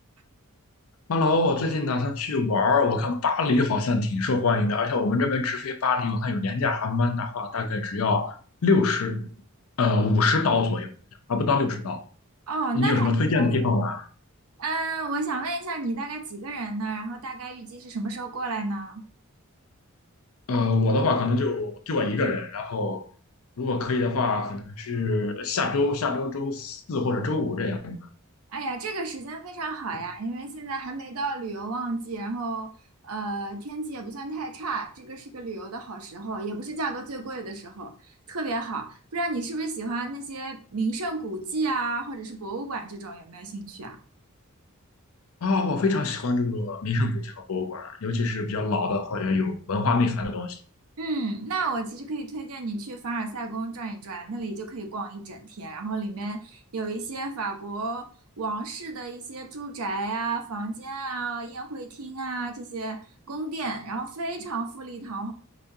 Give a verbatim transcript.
Hello，我最近打算去玩儿，我看巴黎好像挺受欢迎的，而且我们这边直飞巴黎，我看有廉价航班的话，大概只要六十，呃，五十刀左右，还不到六十刀。哦，那还你有什么推荐的地方吗？嗯，我想问一下，你大概几个人呢？然后大概预计是什么时候过来呢？呃，我的话可能就就我一个人，然后如果可以的话，可能是下周下周周四或者周五这样。哎呀，这个时间非常好呀，因为现在还没到旅游旺季，然后呃天气也不算太差，这个是个旅游的好时候，也不是价格最贵的时候，特别好。不知道你是不是喜欢那些名胜古迹啊，或者是博物馆这种，有没有兴趣啊？啊、我非常喜欢这个名胜古迹和博物馆，尤其是比较老的或者有文化内涵的东西。嗯，那我其实可以推荐你去凡尔赛宫转一转，那里就可以逛一整天。然后里面有一些法国王室的一些住宅啊、房间啊、宴会厅啊这些宫殿，然后非常富丽堂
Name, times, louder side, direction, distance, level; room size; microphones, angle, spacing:
voice 1, 1.1-9.3 9.8-10.9 11.3-12.0 12.7-14.1 20.5-23.0 23.6-28.0 45.4-50.6, left 3 dB, 70° left, 0.5 m, -25 dB
voice 2, 12.5-13.9 14.6-19.0 28.5-32.7 33.0-37.9 38.3-44.0 51.0-58.1 58.4-65.3, right 3 dB, 80° right, 0.7 m, -32 dB
4.9 x 2.4 x 2.6 m
head